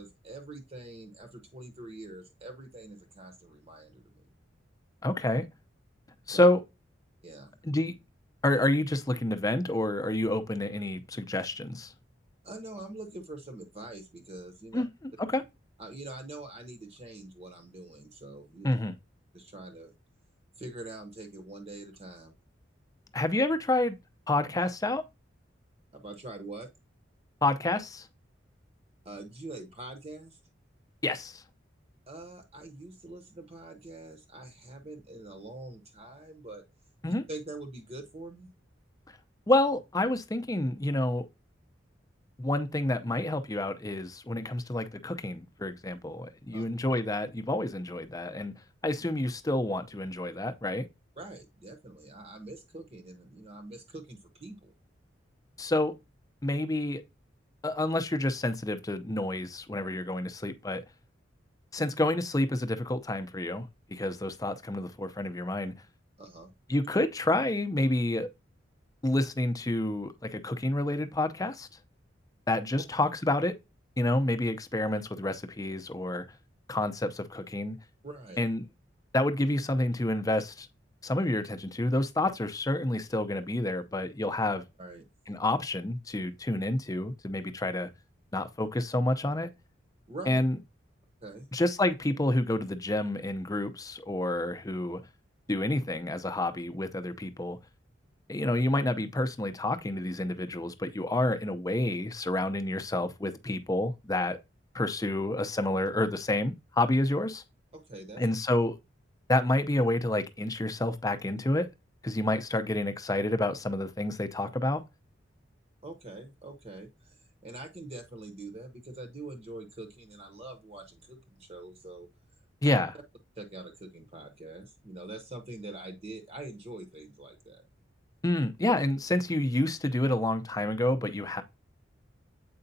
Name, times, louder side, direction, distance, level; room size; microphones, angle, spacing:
voice 1, 0.0-4.0 6.3-6.5 7.2-7.5 12.4-14.8 15.8-18.7 19.3-19.9 20.6-22.4 25.9-26.7 29.0-30.4 32.1-36.6 37.3-38.5 46.5-46.6 51.2-54.7 61.8-61.9 66.2-66.5 78.0-78.4 84.8-85.0 90.1-90.4 91.2-91.5 107.7-108.3 115.8-122.1 122.6-122.7 123.4-127.6, right 2 dB, 35° right, 0.9 m, -44 dB
voice 2, 5.0-5.5 6.3-6.6 7.6-7.9 8.4-11.9 14.7-15.4 18.6-19.0 23.1-24.0 24.3-25.0 27.4-28.1 31.0-31.4 37.0-37.2 39.5-41.3 42.4-48.5 48.8-50.9 55.6-55.9 56.4-57.0 57.6-60.8 61.7-65.7 66.7-68.3 69.0-71.7 72.5-73.6 74.0-76.2 76.7-77.8 78.4-78.6 79.1-80.7 81.0-84.6 85.3-87.9 88.3-89.5 90.3-90.6 91.5-95.0 95.5-97.6 98.3-104.4 104.7-107.4 108.2-108.7 109.3-111.7 112.0-114.8 122.6-122.9 128.2-131.4, left 1 dB, 20° left, 0.6 m, -29 dB
7.8 x 4.9 x 2.7 m
head